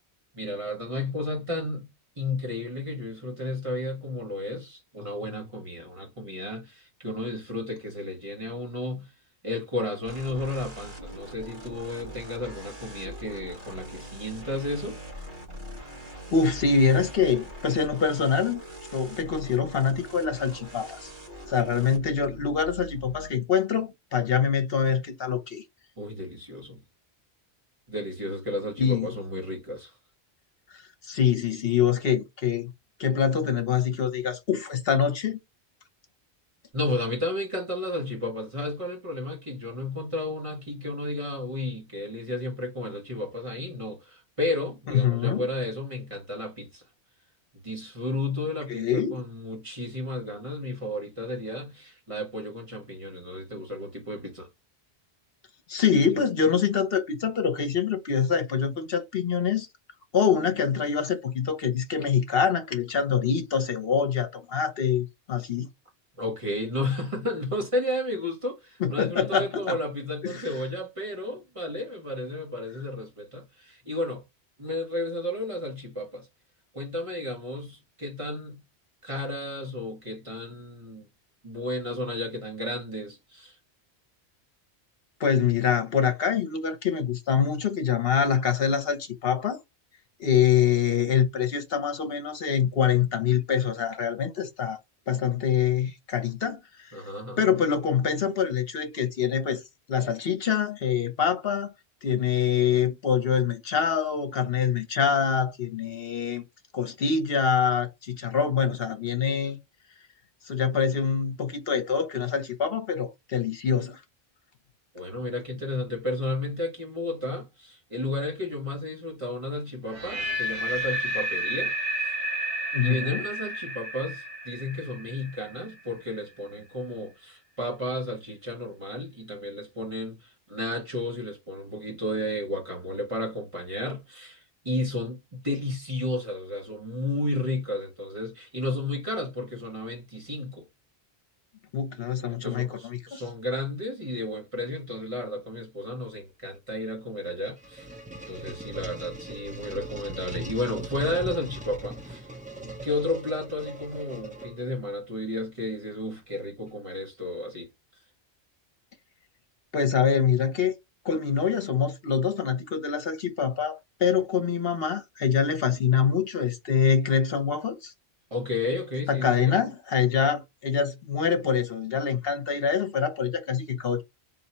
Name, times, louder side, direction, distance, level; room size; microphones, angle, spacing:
voice 1, 0.3-9.1 9.4-15.0 26.0-26.8 27.9-29.9 36.7-46.8 47.6-54.5 66.2-74.2 74.6-76.3 76.7-78.6 79.0-81.1 81.4-83.5 96.9-97.4 114.9-122.1 122.8-140.7 142.3-147.9 148.3-152.3 152.6-157.7 168.3-169.6, left 2 dB, 30° right, 1.3 m, -32 dB
sound 1, 10.1-23.3, right 1 dB, 50° right, 1.5 m, -42 dB
voice 2, 16.3-18.6 18.9-21.1 21.5-25.6 28.8-29.1 30.7-32.7 33.0-35.4 44.9-45.5 48.7-49.2 55.7-59.7 60.1-65.7 68.8-69.8 70.2-70.5 85.2-89.6 90.2-94.8 95.1-97.0 97.4-99.6 99.9-101.7 102.0-106.4 106.7-109.6 110.4-114.0 122.7-123.3 141.7-143.2 159.7-160.7 161.0-167.9 169.1-174.0, left 7 dB, 65° left, 1.0 m, -25 dB
sound 2, 119.9-125.9, right 1 dB, 90° right, 1.7 m, -31 dB
sound 3, 147.2-154.9, right 1 dB, 10° right, 0.6 m, -40 dB
4.1 x 2.7 x 4.3 m
omnidirectional pair, 1.1 m